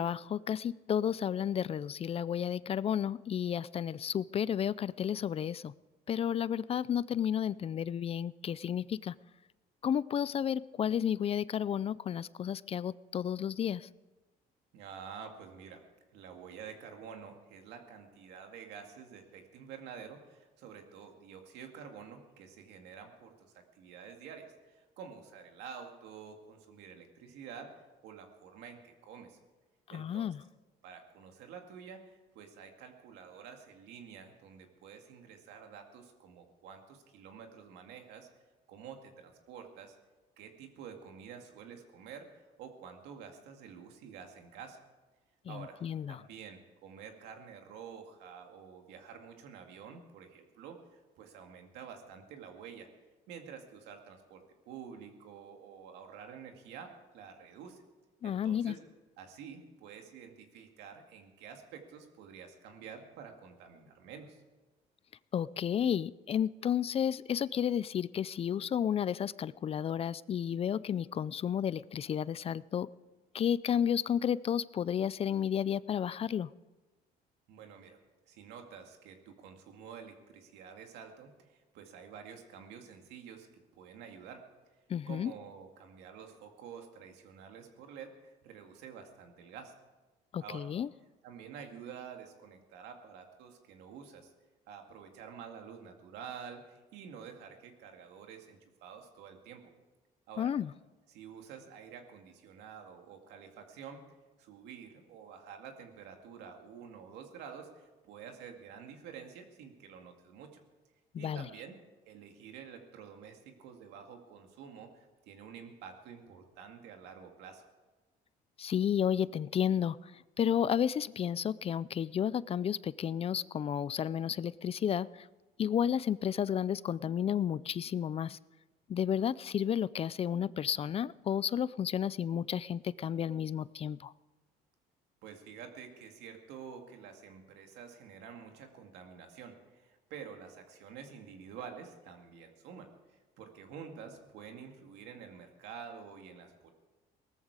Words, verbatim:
trabajo casi todos hablan de reducir la huella de carbono y hasta en el súper veo carteles sobre eso, pero la verdad no termino de entender bien qué significa. ¿Cómo puedo saber cuál es mi huella de carbono con las cosas que hago todos los días? Ah, pues mira, la huella de carbono es la cantidad de gases de efecto invernadero, sobre todo dióxido de carbono, que se generan por tus actividades diarias, como usar el auto, consumir electricidad o la forma en que comes. Ah, Entonces, para conocer la tuya, pues hay calculadoras en línea donde puedes ingresar datos como cuántos kilómetros manejas, cómo te transportas, qué tipo de comida sueles comer o cuánto gastas de luz y gas en casa. Ahora, entiendo. también comer carne roja o viajar mucho en avión, por ejemplo, pues aumenta bastante la huella, mientras que usar transporte público o ahorrar energía la reduce. Ah, mira. Entonces, así puedes identificar en qué aspectos podrías cambiar para contaminar menos. Ok, entonces eso quiere decir que si uso una de esas calculadoras y veo que mi consumo de electricidad es alto, ¿qué cambios concretos podría hacer en mi día a día para bajarlo? Bueno, mira, si notas que tu consumo de electricidad es alto, pues hay varios cambios sencillos que pueden ayudar, Ujú. como cambiar los focos tradicionales por L E D reduce bastante el gasto. Ok, Ahora, también ayuda a desconectar aparatos que no usas, a aprovechar más la luz natural y no dejar que cargadores enchufados todo el tiempo. Ahora, ah, si usas aire acondicionado o calefacción, subir o bajar la temperatura uno o dos grados puede hacer gran diferencia sin que lo notes mucho. Y vale. también elegir electrodomésticos de bajo consumo tiene un impacto importante a largo plazo. Sí, oye, te entiendo, pero a veces pienso que aunque yo haga cambios pequeños como usar menos electricidad, igual las empresas grandes contaminan muchísimo más. ¿De verdad sirve lo que hace una persona o solo funciona si mucha gente cambia al mismo tiempo? Pues fíjate que es cierto que las empresas generan mucha contaminación, pero las acciones individuales también suman, porque juntas pueden influir en el mercado y en las políticas.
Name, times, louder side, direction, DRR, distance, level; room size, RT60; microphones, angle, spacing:
voice 1, 0.0-5.7 6.1-9.1 9.8-13.9 29.9-30.4 45.5-46.2 58.2-58.8 65.3-72.9 73.3-76.5 84.9-85.3 90.3-90.9 100.4-100.7 111.1-111.4 118.6-125.3 125.6-128.4 128.9-134.1, left 9 dB, 35° left, 20 dB, 0.4 m, -32 dB
voice 2, 14.7-29.4 29.9-30.3 30.8-38.3 38.7-40.0 40.4-42.3 42.6-44.8 45.5-52.9 53.3-57.8 58.2-58.8 59.2-64.4 77.5-78.0 78.3-84.4 85.1-89.7 90.4-90.7 91.2-94.3 94.7-99.6 100.3-100.5 101.1-104.0 104.4-110.6 111.2-111.8 112.1-117.6 135.2-146.7, right 7 dB, 90° right, 4 dB, 2.2 m, -49 dB
18.5 x 14.0 x 4.8 m, 1.2 s
cardioid pair, 110°, 17 cm